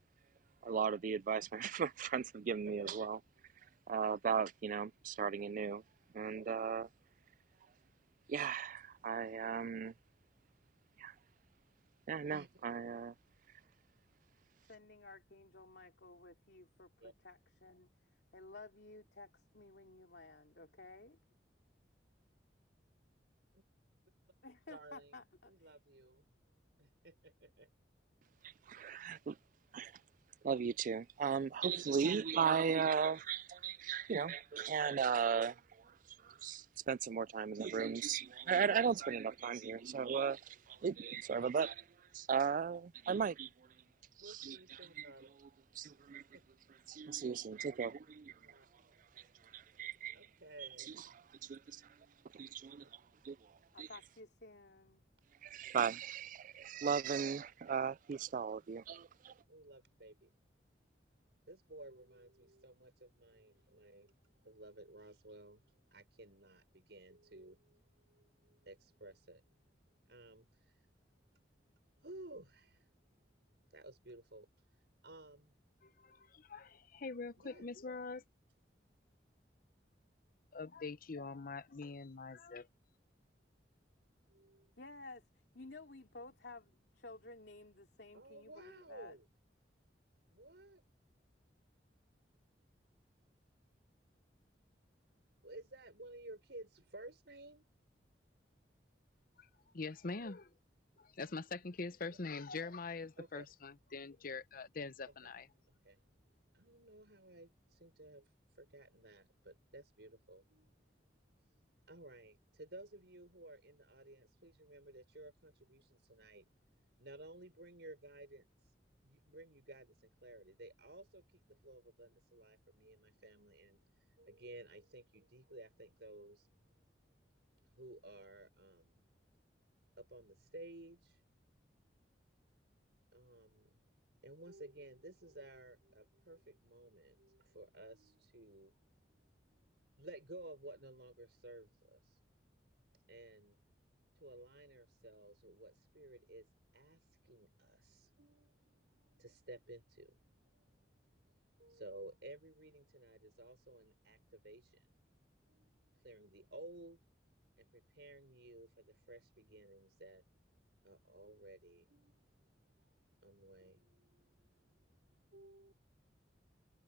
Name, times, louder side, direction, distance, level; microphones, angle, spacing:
voice 1, 0.6-3.2 3.9-5.8 6.1-6.9 8.3-9.9 11.0-11.1 12.1-13.1 28.7-29.4 29.7-29.9 30.4-35.6 36.2-41.7 42.3-43.5 44.2-44.6 45.0-45.1 45.8-46.2 46.9-48.3 49.5-50.2 51.5-51.8 52.3-52.8 53.2-53.4 53.8-53.9 55.4-59.3, right 6 dB, 50° right, 0.3 m, -36 dB
voice 2, 2.6-3.1 12.3-12.5 17.0-17.1 24.7-25.1 25.5-26.3 26.8-27.7 41.4-41.7 44.2-45.3 46.3-46.4 48.4-48.7 50.1-50.9 52.8-52.9 58.1-58.2 59.5-60.3 61.5-69.4 70.1-70.9 72.0-73.3 73.7-75.5 77.4-77.7 84.3-84.7 88.1-89.3 90.3-90.8 95.4-97.6 101.9-102.2 103.2-103.5 105.0-105.3 105.8-106.0 106.5-110.9 111.5-116.4 117.0-118.7 119.0-126.5 127.7-129.0 130.0-131.2 133.1-133.7 134.2-138.7 139.1-142.2 143.1-143.6 144.1-150.9 151.6-154.9 155.5-157.0 157.6-160.2 160.8-162.9 163.2-164.5 165.3-165.7, right 2 dB, 75° right, 6.1 m, -55 dB
voice 3, 14.7-16.9 17.2-17.9 18.3-21.2 24.4-25.7 53.7-55.0 84.8-85.2 85.5-89.2, left 3 dB, 70° left, 2.9 m, -54 dB
voice 4, 75.8-78.2 80.5-82.7 99.4-99.5 99.7-100.5 101.0-105.5, left 4 dB, 55° left, 0.8 m, -44 dB
head